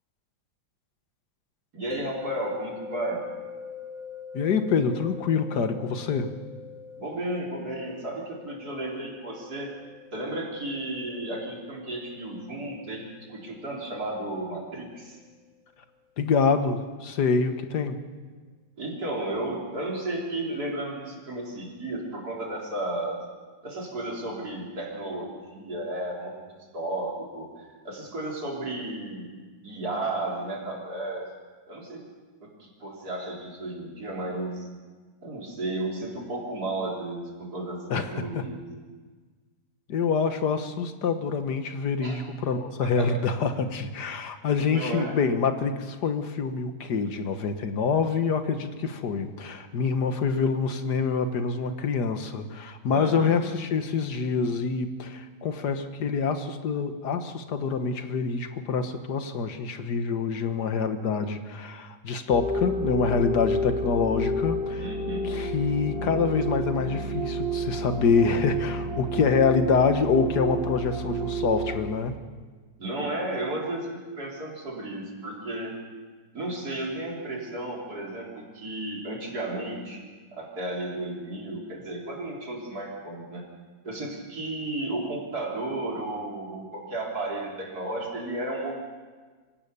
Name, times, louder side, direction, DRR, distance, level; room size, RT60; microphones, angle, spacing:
voice 1, 1.7-3.2 7.0-9.7 10.1-15.2 18.8-23.2 23.6-26.4 26.7-29.3 29.6-31.2 31.7-32.0 32.4-34.7 35.2-38.6 42.0-42.2 42.8-43.2 44.7-45.2 52.9-53.4 64.8-65.3 72.8-73.9 74.2-75.7 76.3-83.4 83.8-88.8, right 2 dB, 60° right, -2 dB, 4.5 m, -33 dB
sound 1, 1.9-15.0, left 6 dB, 30° left, 4.9 m, -44 dB
voice 2, 4.3-6.3 16.2-18.0 37.9-38.4 39.9-64.9 65.2-72.1, left 5 dB, 70° left, 8 dB, 1.8 m, -26 dB
sound 2, 62.3-71.8, right 1 dB, 35° right, 2.9 m, -30 dB
25.5 x 17.0 x 6.9 m, 1.4 s
omnidirectional pair, 1.9 m